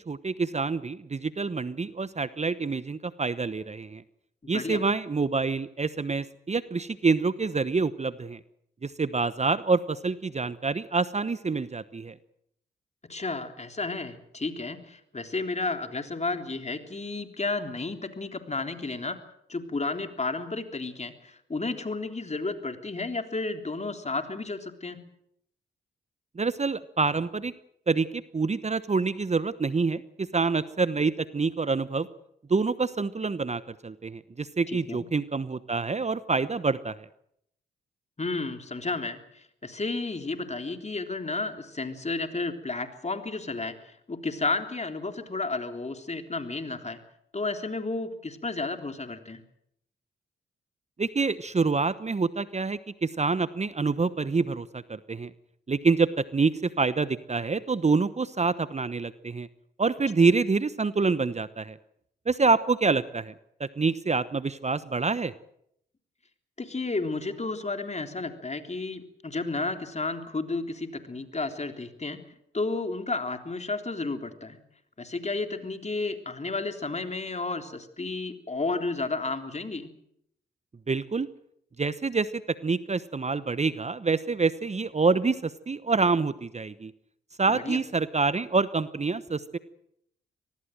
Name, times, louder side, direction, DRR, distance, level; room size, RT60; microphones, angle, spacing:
voice 1, 0.0-4.0 4.5-8.4 8.8-12.1 26.4-27.5 27.9-32.1 32.5-37.1 51.0-55.3 55.7-59.5 59.8-61.8 62.3-63.3 63.6-65.3 80.9-81.3 81.8-86.9 87.4-89.6, right 4 dB, 30° right, 16 dB, 1.0 m, -27 dB
voice 2, 4.4-4.8 13.1-19.2 19.5-25.0 34.7-35.0 38.2-47.0 47.3-49.4 66.6-72.2 72.5-74.6 75.0-79.9 87.5-87.8, left 3 dB, 30° left, 6 dB, 3.5 m, -32 dB
24.5 x 19.5 x 7.8 m, 0.73 s
hypercardioid pair, 40°, 21 cm